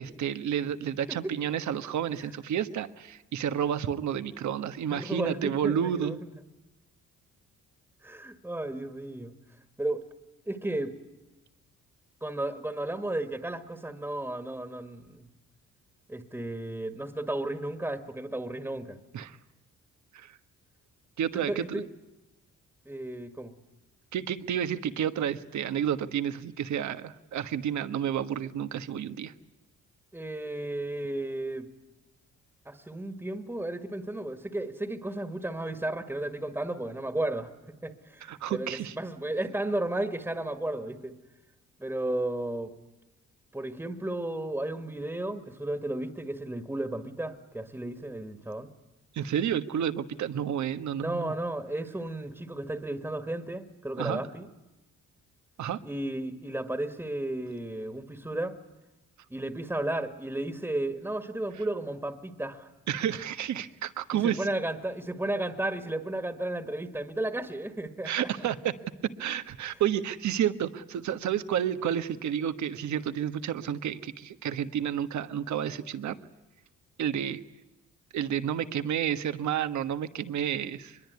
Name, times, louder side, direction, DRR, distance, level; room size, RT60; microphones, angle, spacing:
voice 1, 0.0-6.2 19.1-19.4 20.1-20.3 21.2-21.8 24.1-29.3 38.2-38.9 49.1-51.3 54.0-54.2 55.6-55.8 62.9-64.5 68.0-68.7 69.2-76.2 77.0-77.4 78.1-81.0, right 9 dB, 70° right, 11 dB, 1.4 m, -30 dB
voice 2, 4.9-6.3 8.0-9.4 9.8-10.0 10.5-10.9 12.2-15.3 16.1-19.0 21.5-21.9 22.9-23.5 30.1-31.7 32.7-37.5 37.8-41.1 41.8-42.7 43.5-48.7 51.0-54.5 55.8-58.6 59.3-62.7 64.1-68.5, right 1 dB, 10° right, 8 dB, 1.9 m, -33 dB
23.5 x 22.0 x 9.5 m, 1.0 s
cardioid pair, 90°, 30 cm